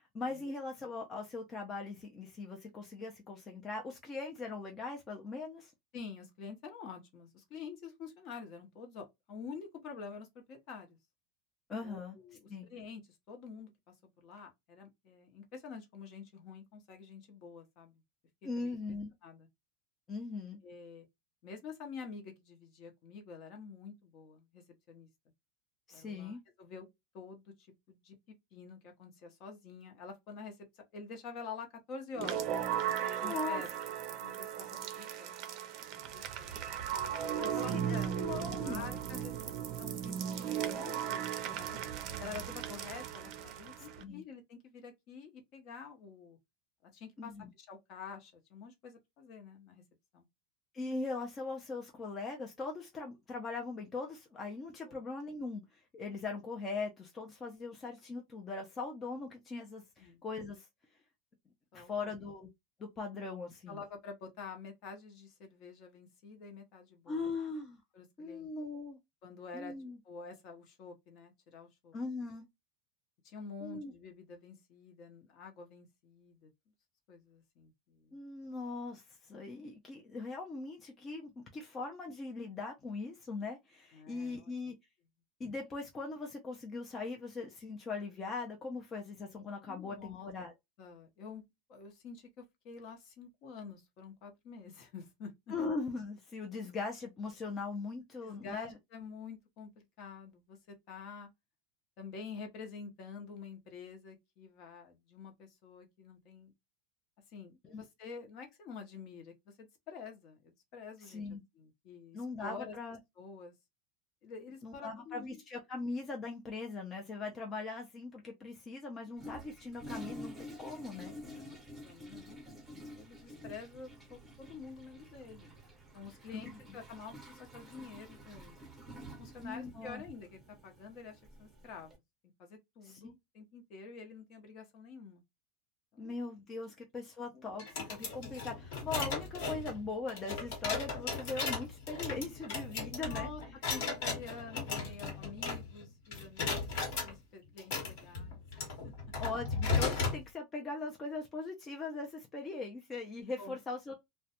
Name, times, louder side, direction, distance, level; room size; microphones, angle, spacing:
voice 1, 0.1-5.7 11.7-12.2 12.5-12.7 18.4-19.1 20.1-20.6 25.9-26.4 33.1-33.6 37.4-38.9 43.8-44.2 47.2-47.5 50.7-60.7 61.7-62.5 62.8-63.8 67.1-67.8 68.2-69.0 69.5-70.0 71.9-72.5 73.6-73.9 78.1-84.8 85.4-90.5 95.5-98.7 107.6-107.8 111.1-111.4 112.1-113.0 114.6-121.1 126.3-126.5 129.4-130.0 132.8-133.0 136.0-143.3 149.2-153.9, left 3 dB, 25° left, 0.5 m, -40 dB
voice 2, 5.9-11.0 11.8-18.0 18.4-18.8 19.2-19.5 20.6-21.1 21.4-25.1 25.9-26.9 27.1-28.2 28.5-32.5 33.2-33.7 34.2-35.5 35.9-36.8 37.4-39.3 39.8-41.9 42.2-46.4 46.8-47.3 47.6-49.9 50.1-50.3 54.8-55.0 60.0-60.2 61.7-62.1 63.7-67.3 67.9-68.5 69.2-69.7 70.0-72.0 73.2-76.5 77.1-78.2 83.9-84.5 89.7-90.3 90.8-91.4 91.7-95.5 98.2-101.3 102.0-106.5 107.3-112.8 113.2-113.5 114.2-115.4 121.2-125.5 125.9-128.8 129.2-132.0 132.4-135.2 135.9-136.3 137.3-137.6 142.9-143.4 143.7-149.1 153.4-153.6, left 5 dB, 50° left, 0.8 m, -48 dB
sound 1, 32.2-44.0, right 9 dB, 50° right, 0.4 m, -37 dB
Toilet flush, 119.2-132.0, equal, 5° right, 0.8 m, -50 dB
sound 2, 137.6-145.8 146.1-147.1 147.6-150.2, left 4 dB, 70° left, 1.1 m, -36 dB
2.3 x 2.1 x 2.8 m
supercardioid pair, 140°, 0 cm